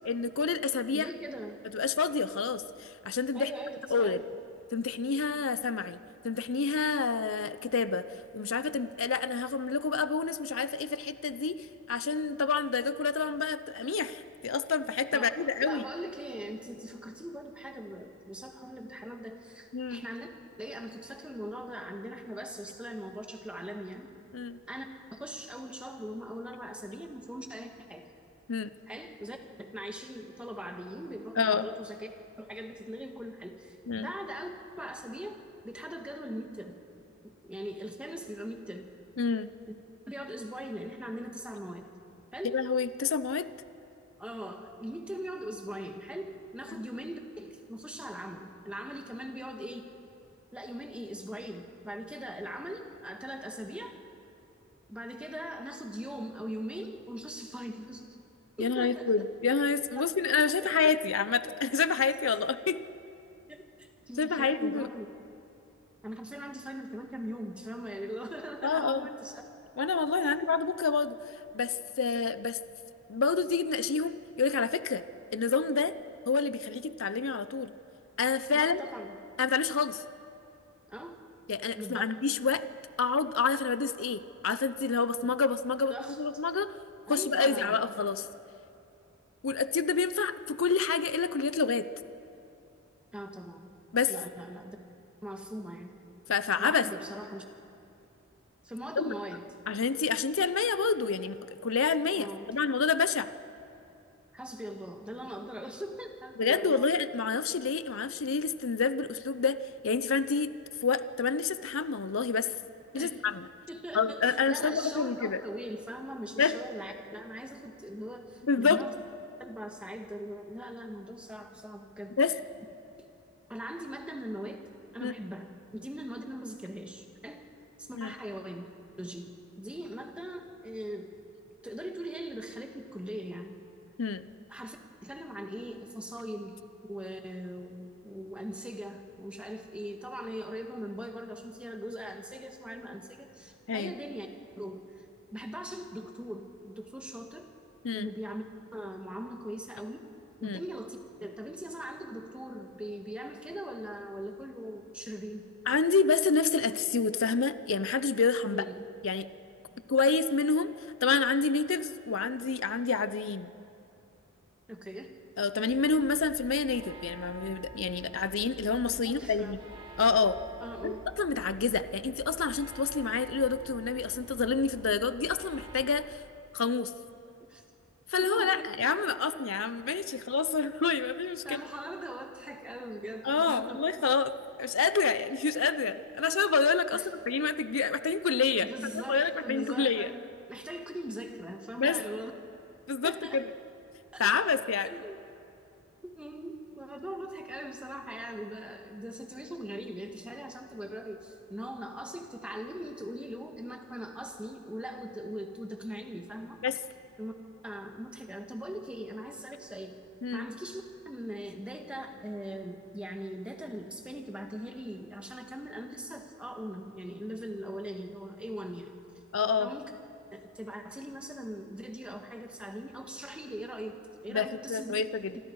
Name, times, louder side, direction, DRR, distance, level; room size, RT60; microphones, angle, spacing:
voice 1, 0.0-1.1 1.7-3.5 3.9-4.2 4.7-6.0 6.2-8.0 8.3-15.8 19.7-20.0 24.3-24.6 28.5-28.7 31.4-31.7 33.9-34.1 39.2-39.5 42.4-43.5 58.6-62.8 64.2-64.9 68.6-69.1 69.8-71.2 71.5-72.6 73.1-75.0 75.3-75.9 76.3-77.7 78.2-78.8 79.4-80.0 81.5-82.6 83.0-86.7 87.1-88.3 89.4-91.9 93.9-94.1 96.3-96.9 99.0-99.1 99.7-103.3 106.4-109.6 109.8-110.5 110.8-112.5 112.9-113.5 113.9-115.4 116.4-116.5 118.5-118.8 122.2-122.3 125.0-125.1 127.9-128.1 134.0-134.3 143.7-143.9 147.8-148.1 150.4-150.6 155.7-158.6 159.0-159.3 159.9-160.7 161.0-163.5 165.4-169.6 170.0-170.4 170.8-176.2 176.5-176.9 178.1-181.6 183.2-184.3 184.6-187.0 187.3-190.1 191.8-192.0 192.9-193.4 194.2-194.9 206.6-206.8 210.2-210.5 219.3-219.7 224.3-225.4, left 5 dB, 80° left, 14 dB, 0.6 m, -28 dB
voice 2, 0.9-1.6 3.3-4.2 15.1-20.3 20.6-24.1 24.7-28.1 28.9-32.1 32.4-34.5 34.8-35.4 35.6-36.8 37.4-38.9 40.1-41.9 42.3-42.6 44.2-49.9 50.5-53.9 54.9-58.1 58.6-59.1 60.6-60.9 63.5-65.1 66.0-69.4 70.2-70.4 78.5-79.2 80.9-81.2 81.7-82.0 85.9-86.2 87.1-87.8 93.1-93.7 94.1-94.8 95.2-95.9 96.6-97.4 98.6-99.4 102.2-102.5 104.3-106.9 113.0-113.1 113.7-118.9 119.4-122.2 123.5-124.6 124.9-127.5 127.8-128.7 129.0-131.1 131.6-133.6 134.5-136.6 136.9-144.3 144.6-144.8 145.3-147.5 147.9-148.4 148.7-150.1 150.4-155.5 158.5-158.8 159.7-159.8 164.7-165.1 169.0-169.6 170.6-171.0 177.5-177.6 178.2-179.2 181.4-183.8 186.9-187.1 188.6-192.3 193.0-193.4 194.1-194.3 194.9-195.2 196.0-206.6 207.2-207.3 207.6-210.0 210.3-218.9 219.6-219.9 220.3-225.0, equal, 5° right, 3 dB, 1.8 m, -41 dB
sound 1, 165.7-175.9, right 1 dB, 25° right, 4.5 m, -48 dB
26.0 x 26.0 x 4.8 m, 2.6 s
head